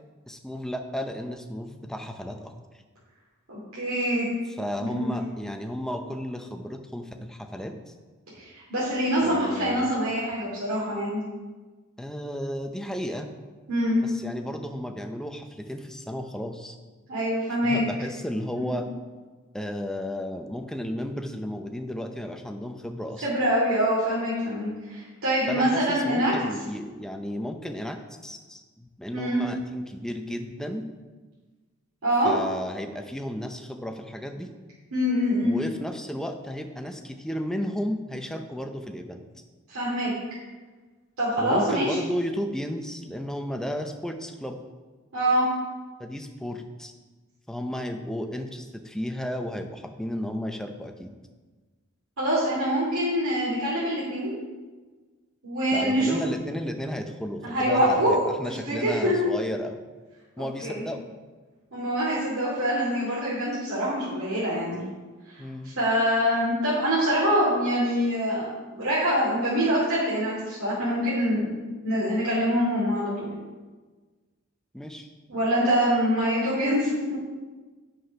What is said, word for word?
سموف لا، لان سموف بتاع حفلات اكتر. اوكي. فهم يعني هم كل خبرتهم في الحفلات. بس اللي ينظم حفلة و ينظم اي حاجة بصراحة يعني. آه دي حقيقة. امم. بس يعني برضه هم بيعملوا حفلتين في السنة وخلاص. ايوه فهماك. فبحس اللي هو آه ممكن الممبرز اللي موجودين دلوقتي ما يبقاش عندهم خبرة أصلا. خبرة قوي، اه فهماك فهماك. طيب فأنا مثلا حاسس ممكن اناكت. ي- يعني ممكن اناكتس، بأن هم امم. تيم كبير جدا، اه. فهيبقى فيهم ناس خبرة في الحاجات دي. امم. وفي نفس الوقت هيبقى ناس كتير منهم هيشاركوا برضو في الإيفنت. فهماك. طب خلاص وممكن ماشي. برضو يوتوبيانز، لأن هم ده سبورتس كلوب، اه. فدي سبورت، فهم هيبقوا انترستد فيها وهيبقوا حابين ان هم يشاركوا اكيد. خلاص احنا ممكن آه، نكلم الاتنين لا لو كلمنا ونشوف. الاتنين الاتنين هيدخلوا، فكده ه- هيوافقوا هيبقى احنا تفتكر؟ شكلنا صغير قوي. هما اوكي. بيصدقوا. هما ما هيصدقوا فعلا، هي برضه ايفنت بصراحة مش قليلة يعني. مم. ف طب انا بصراحة يعني آه، رايحة بميل اكتر لاناكت، فاحنا ممكن ن- نكلمهم على طول. ماشي. ولا انت مع يوتوبيانز؟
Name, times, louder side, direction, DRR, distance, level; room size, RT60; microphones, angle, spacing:
voice 1, 0.3-2.5 4.6-7.9 9.2-9.9 12.0-13.3 14.0-16.8 17.6-18.9 19.5-23.3 25.5-30.9 32.2-34.5 35.4-39.2 41.4-44.6 46.0-46.9 47.5-51.1 55.7-59.8 60.4-61.0 65.4-65.7 74.7-75.1, equal, 5° left, 5 dB, 0.6 m, -33 dB
voice 2, 3.5-4.3 4.9-5.1 8.4-11.2 13.7-14.0 17.1-17.8 18.7-18.8 23.2-26.3 29.1-29.4 32.0-32.3 34.9-35.5 39.7-40.1 41.2-42.0 45.1-45.4 52.2-54.3 55.4-56.2 57.4-58.1 58.6-59.3 60.4-60.8 61.7-64.8 65.3-73.3 75.3-77.2, equal, 90° right, -8 dB, 2.7 m, -25 dB
8.2 x 6.0 x 5.7 m, 1.3 s
head